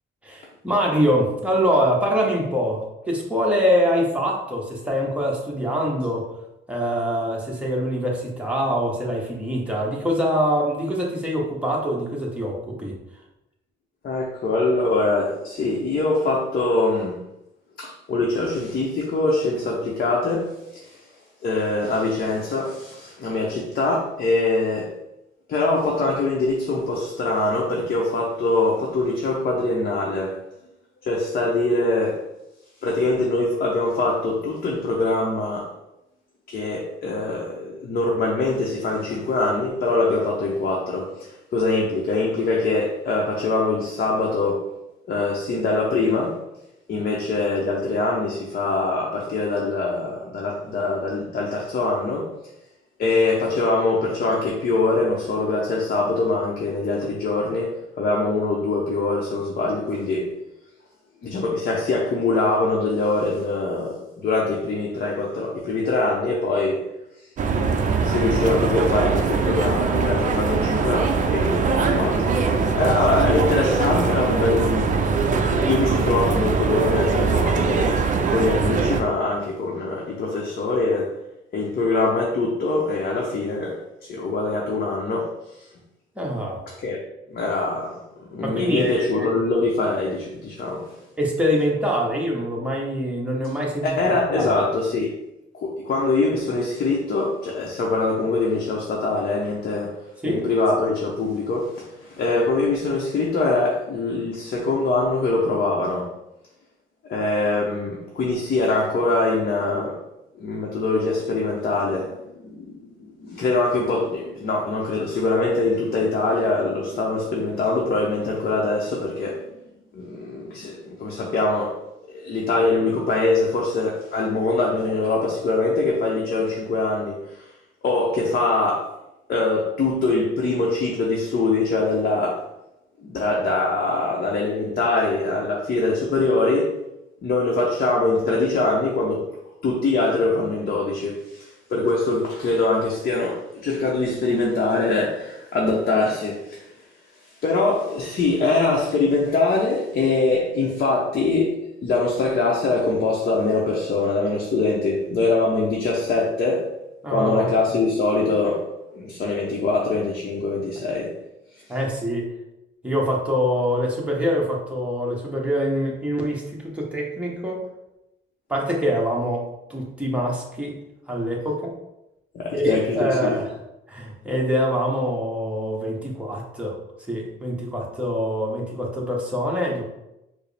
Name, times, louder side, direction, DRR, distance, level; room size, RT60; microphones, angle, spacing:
voice 1, 0.2-6.2 6.7-13.0 86.2-86.6 88.4-89.3 91.2-94.6 100.2-100.5 157.0-157.8 161.7-162.3 162.8-167.7 168.5-170.7 171.1-171.7 172.5-173.5 173.9-176.8 177.1-179.8, equal, 5° right, -3 dB, 1.0 m, -24 dB
voice 2, 14.0-17.2 17.8-21.0 21.4-24.9 25.5-30.4 31.0-32.2 32.8-35.7 36.5-44.7 45.1-46.4 46.9-52.3 53.0-60.3 61.2-66.8 67.6-75.0 75.5-77.9 78.3-81.1 81.5-85.3 85.6-85.7 86.7-87.0 87.3-91.0 93.8-95.2 95.5-99.9 100.2-106.1 107.0-110.0 110.4-119.4 119.9-121.8 122.1-127.5 127.8-128.9 129.3-132.4 133.0-136.7 137.2-139.3 139.6-146.7 147.4-151.6 151.8-156.7 157.1-158.7 158.9-161.1 172.3-173.3, left 3 dB, 50° left, -2 dB, 0.7 m, -23 dB
sound 1, 67.4-79.0, right 4 dB, 40° right, 0.5 m, -22 dB
4.6 x 2.0 x 3.3 m, 0.89 s
cardioid pair, 90°, 20 cm